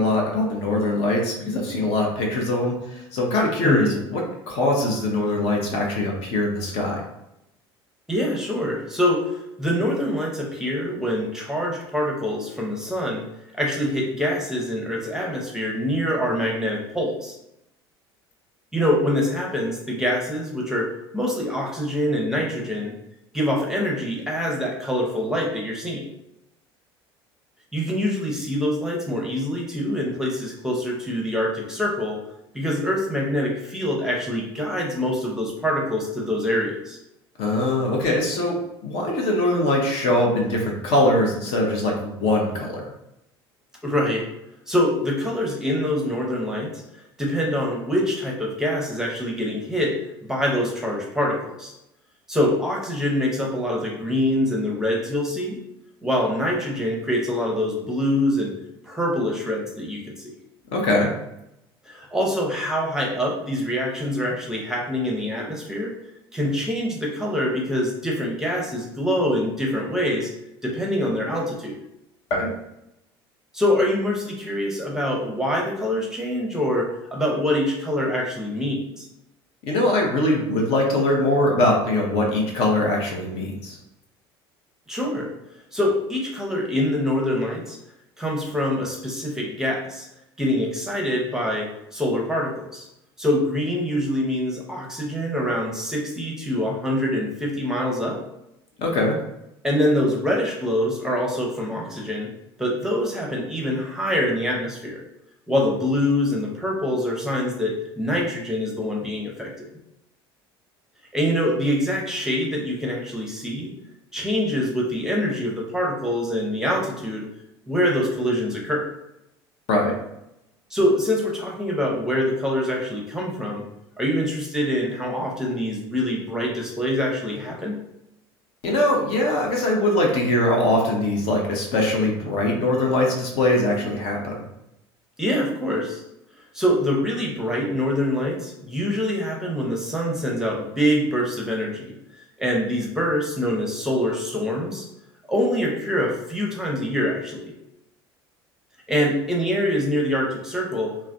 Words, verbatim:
A lot about the Northern Lights because I've seen a lot of pictures of them. So I'm kind of curious, Mhm. what causes the Northern Lights to actually appear in the sky? Yeah, sure. So the northern lights appear when charged particles from the sun actually hit gases in Earth's atmosphere near our magnetic poles. You know, when this happens, the gases, which are mostly oxygen and nitrogen, give off energy as that colorful light that you're seeing. You can usually see those lights more easily too in places closer to the Arctic Circle because Earth's magnetic field actually guides most of those particles to those areas. Uh, okay, so why do the Northern Lights show up in different colors instead of just like one color? Right. So the colors in those northern lights depend on which type of gas is actually getting hit by those charged particles. So oxygen makes up a lot of the greens and the reds you'll see, while nitrogen creates a lot of those blues and purplish reds that you can see. Okay. Also, how high up these reactions are actually happening in the atmosphere can change the color because different gases glow in different ways depending on their altitude. Okay. So, are you mostly curious about why the colors change or about what each color actually means? You know, I really would like to learn more about, you know, what each color actually means. Sure. So, each color in the northern lights comes from a specific gas getting excited by solar particles. So, green usually means oxygen around sixty to one hundred fifty miles up. Okay. And then those reddish glows are also from oxygen, but those happen even higher in the atmosphere, while the blues and the purples are signs that nitrogen is the one being affected. And you know, the exact shade that you can actually see changes with the energy of the particles and the altitude where those collisions occur. Right. So, since we're talking about where the colors actually come from, are you interested in how often these really bright displays actually happen? You know, yeah, I guess I would like to hear how often these, like, especially bright Northern Lights displays actually happen. Yeah, of course. So the really bright northern lights usually happen when the sun sends out big bursts of energy. And these bursts, known as solar storms, only occur a few times a year actually. And in the areas near the Arctic Circle,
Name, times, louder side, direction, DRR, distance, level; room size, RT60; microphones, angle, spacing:
voice 1, 0.0-4.2 4.5-7.0 37.4-38.5 38.8-42.8 60.7-61.1 72.3-72.5 79.7-83.8 98.8-99.1 119.7-119.9 128.6-134.3, left 1 dB, 50° left, 0 dB, 0.6 m, -22 dB
voice 2, 3.6-4.0 8.1-13.2 13.6-17.3 18.7-22.9 23.3-26.1 27.7-32.2 32.5-37.0 43.8-44.3 44.7-46.8 47.2-50.0 50.2-51.7 52.3-55.6 56.0-58.5 58.8-60.3 61.8-65.9 66.3-70.3 70.6-71.8 73.5-79.1 84.9-85.3 85.7-87.8 88.2-90.1 90.4-92.9 93.2-98.2 99.6-102.3 102.6-105.0 105.5-109.7 111.1-113.7 114.1-117.3 117.7-118.9 120.7-123.6 124.0-127.8 135.2-136.0 136.5-144.9 145.3-147.5 148.9-150.9, left 1 dB, 5° right, -2 dB, 0.7 m, -25 dB
3.2 x 2.1 x 2.5 m, 0.85 s
figure-of-eight pair, 65°, 13 cm